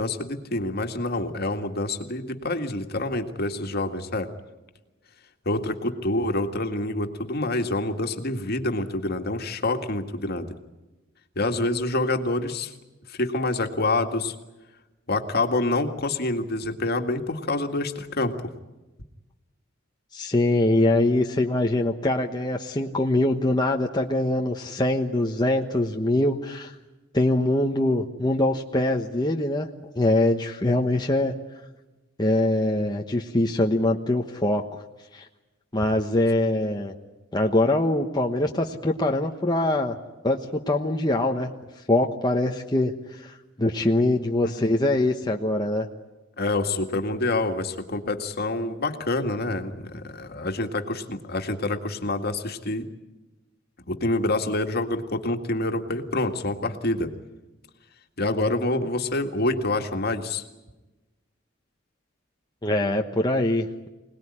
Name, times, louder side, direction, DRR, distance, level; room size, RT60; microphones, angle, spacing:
voice 1, 0.0-4.3 5.5-10.5 11.4-12.7 13.1-14.4 15.1-18.3 44.4-44.5 46.4-52.9 53.9-57.1 58.2-60.4, left 2 dB, 50° left, 5 dB, 2.1 m, -27 dB
voice 2, 20.1-26.7 27.1-29.7 29.9-31.3 32.2-34.6 35.1-35.3 35.7-36.9 37.3-40.0 40.2-41.5 41.9-45.9 62.6-63.9, left 1 dB, 20° left, 2 dB, 1.1 m, -23 dB
26.0 x 19.5 x 10.0 m, 1.1 s
head